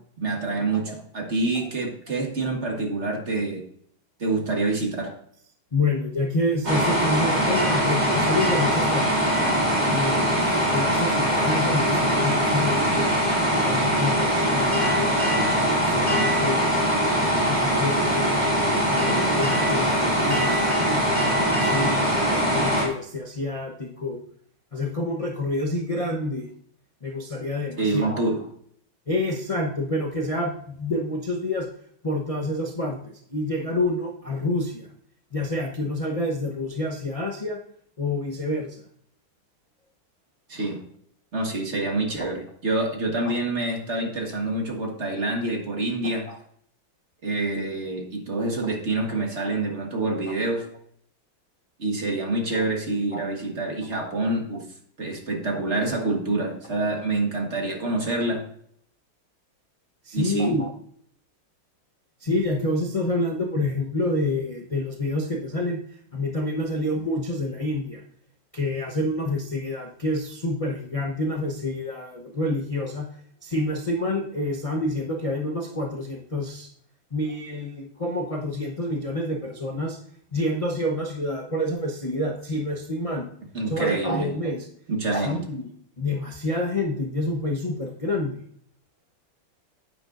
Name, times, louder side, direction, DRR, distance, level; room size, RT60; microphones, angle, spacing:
voice 1, 0.2-3.6 4.2-5.1 27.8-28.4 40.5-40.8 41.3-46.2 47.2-50.6 51.8-54.6 55.0-58.4 60.1-60.5 83.5-84.3 84.9-85.4, right 2 dB, 35° right, 1 dB, 1.5 m, -26 dB
voice 2, 5.7-9.0 9.9-13.1 13.6-17.0 17.4-18.3 18.9-20.9 21.2-24.2 24.7-26.4 27.0-28.2 29.1-31.6 32.0-33.0 33.3-34.9 35.3-37.6 38.0-38.8 53.1-53.2 60.1-60.7 62.2-65.8 66.1-68.0 68.5-73.0 73.4-76.7 77.1-80.0 80.3-83.2 83.7-84.7 85.2-85.7 86.0-88.4, left 1 dB, 45° left, -1 dB, 0.4 m, -28 dB
sound 1, 6.6-22.8, equal, 20° right, 2.6 m, -22 dB
9.8 x 9.2 x 2.6 m, 0.65 s
omnidirectional pair, 2.3 m